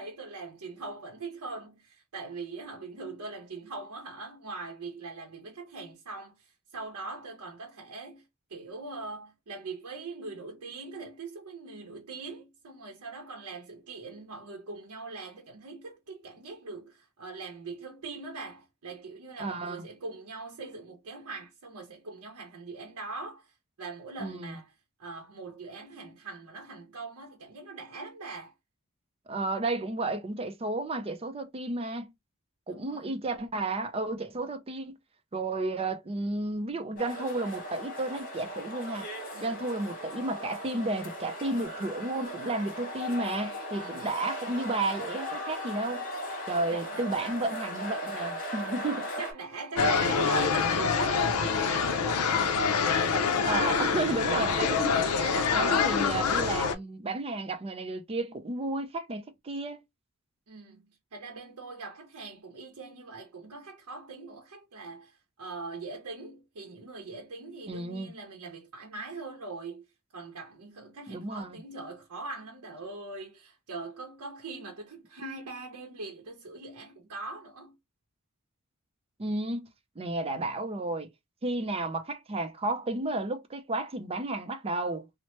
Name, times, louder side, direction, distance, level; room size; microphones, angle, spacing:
voice 1, 0.0-23.5 23.8-24.7 25.0-28.5 32.7-33.2 39.3-39.6 43.7-44.1 46.7-47.1 48.6-48.9 49.2-52.0 55.2-56.1 60.5-69.8 70.1-77.8, right 3 dB, 90° right, 0.7 m, -42 dB
voice 2, 19.4-19.8 24.2-24.6 29.3-32.1 32.7-35.0 35.3-39.1 39.4-46.0 46.5-49.1 53.4-59.8 67.7-68.1 71.1-71.6 79.2-79.7 80.0-81.1 81.4-85.2, right 2 dB, 25° right, 0.5 m, -32 dB
sound 1, 37.0-49.3, equal, 40° left, 1.3 m, -38 dB
sound 2, 49.8-56.7, left 5 dB, 75° left, 0.5 m, -26 dB
2.9 x 2.1 x 3.0 m
head